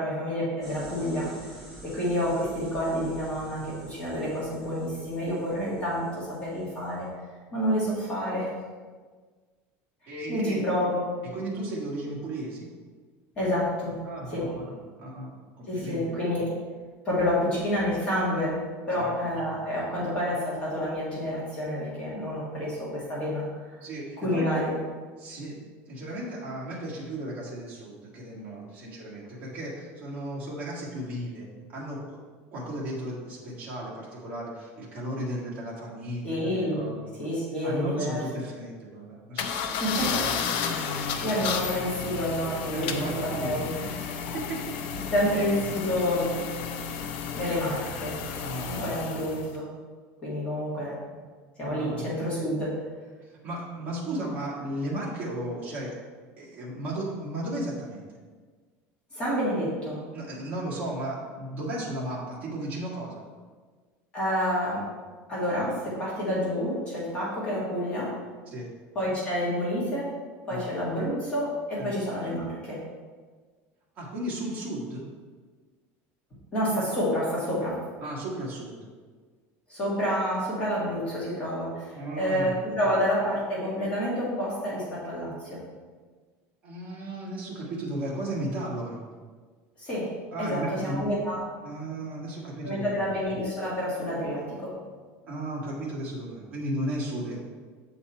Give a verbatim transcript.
La mia famiglia è della Puglia e quindi ho questi ricordi di mia mamma che cucina delle cose buonissime. Io vorrei tanto saperle fare, ma non le so fare. Io ci E provo. e quindi tu sei di origini pugliesi? Esatto, Ah, sì. buona. Ah-ah, Sì, sì, complimenti. quindi proprio la cucina nel sangue, però, Certo. ehm, e a quanto pare ha saltato la mia generazione perché non ho preso questa vena Sì, e poi culinaria. sì, sinceramente a me piace più delle case del sud che del nord, sinceramente, perché sono sono le case più vive, hanno q qualcosa dentro di speciale, particolare, il calore del della famiglia, Sì, no, sì, sì, al è nord son tutte diverso. fredde, guarda, lasciamo perdere. Io non ho mai vissuto al nord, quindi non saprei. Sempre vissuto nelle Marche, poi Ah. Abruzzo, quindi comunque siamo lì, centro-sud. Ma ma scusa, ma le Marche o cioè, ehm, ma do ma dov'è esattamente? San Benedetto. N ehm, non lo so, ma dov'è sulla mappa? Tipo vicino cosa? Ehm, allora se parti da giù c'è il Tacco che è la Puglia, Sì. poi c'è il Molise, poi c'è Okay. l'Abruzzo e poi ci sono le Marche. Ah, quindi sud-sud? No, sta sopra, sta sopra. Ah, sopra il sud. Sopra sopra l'Abruzzo si trova. Ehm, si Ah. trova dalla parte completamente opposta rispetto al Lazio. Ah, adesso ho capito dov'è, quasi a metà allora. Sì, Ah, è esatto, siamo a verament metà ah, adesso ho capito metà dov'è. della penisola però sull'Adriatico. Ah, ho capito adesso dov'è. Quindi non è sud, è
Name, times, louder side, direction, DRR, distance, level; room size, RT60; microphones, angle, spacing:
voice 1, 0.0-1.4 1.8-7.1 7.5-8.5 10.3-11.0 13.4-14.0 14.3-14.5 15.7-16.5 17.0-18.6 18.9-23.4 24.2-24.7 36.2-38.2 39.6-40.3 40.9-43.6 45.1-46.4 47.3-48.2 48.7-49.6 50.2-50.9 51.6-52.8 59.1-60.0 64.1-64.9 65.3-68.2 68.9-70.1 70.5-72.8 76.5-77.8 79.7-85.6 89.8-90.1 90.4-91.4 92.6-94.7, equal, 20° left, -7 dB, 1.7 m, -29 dB
sound 1, 0.6-7.1, equal, 5° right, 1.8 m, -48 dB
voice 2, 10.1-10.6 11.3-12.7 14.0-16.0 19.0-19.5 23.8-24.5 25.2-25.6 25.9-32.2 32.5-37.0 37.6-39.8 42.7-44.6 48.4-49.1 51.6-52.1 53.4-55.9 56.4-58.0 60.1-63.2 68.5-68.7 70.5-70.6 71.8-72.0 74.0-75.0 78.0-78.9 81.9-82.6 86.6-89.0 90.3-91.0 91.6-93.0 95.3-97.4, right 1 dB, 25° right, -5 dB, 1.5 m, -35 dB
sound 2, 39.4-49.5, left 6 dB, 60° left, 0.6 m, -32 dB
7.0 x 4.2 x 4.4 m, 1.5 s
cardioid pair, 180°, 6 cm